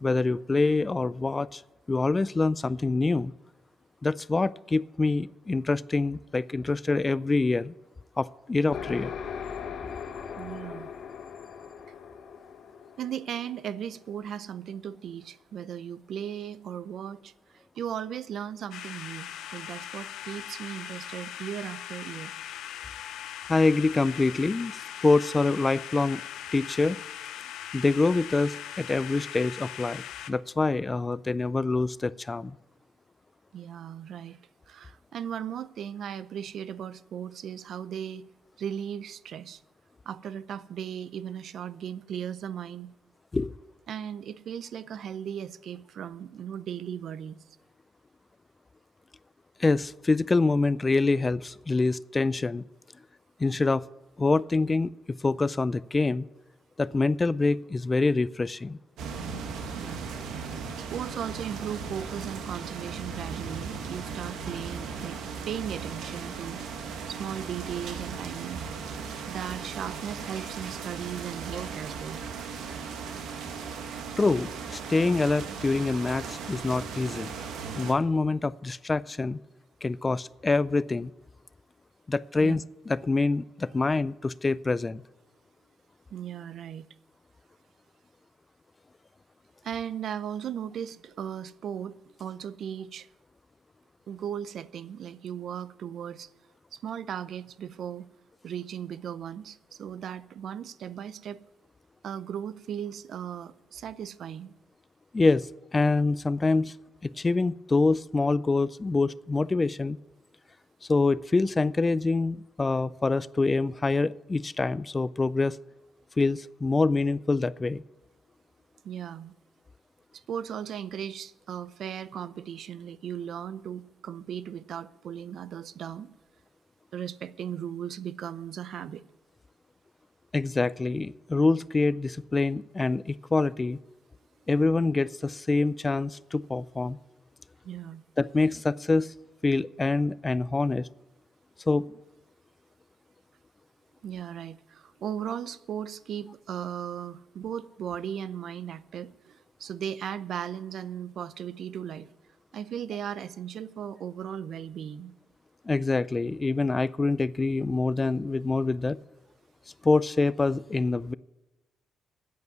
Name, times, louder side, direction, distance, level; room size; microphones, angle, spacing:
voice 1, 0.0-1.6 1.9-3.3 4.0-7.7 8.2-9.1 23.5-26.2 26.5-27.0 27.7-32.6 43.3-43.6 49.6-52.6 53.4-53.9 54.2-56.2 56.8-58.8 74.2-77.3 77.8-79.4 79.8-81.1 82.1-85.0 105.1-105.5 105.7-106.7 107.0-110.0 110.9-115.6 116.2-117.8 130.3-133.8 134.5-137.0 138.2-139.1 139.4-140.9 141.7-141.9 155.7-159.0 159.8-161.1, left 3 dB, 25° left, 0.3 m, -25 dB
sound 1, 8.7-14.3, left 7 dB, 60° left, 1.0 m, -39 dB
voice 2, 10.4-10.9 13.0-22.3 33.5-34.4 34.7-38.2 38.6-39.6 40.1-42.9 43.9-47.6 59.8-60.1 60.4-65.2 65.5-66.6 67.1-68.6 69.2-72.2 82.4-82.6 86.1-86.9 89.6-93.1 94.1-96.3 96.7-98.1 98.4-101.4 102.0-104.5 118.8-119.3 120.1-126.1 126.9-129.0 137.6-138.0 144.0-152.1 152.5-155.1, right 9 dB, 65° right, 0.5 m, -37 dB
sound 2, 18.7-30.3, left 11 dB, 85° left, 0.7 m, -40 dB
sound 3, 59.0-77.9, right 5 dB, 85° right, 1.6 m, -37 dB
9.4 x 8.1 x 9.2 m
cardioid pair, 90°, 0 cm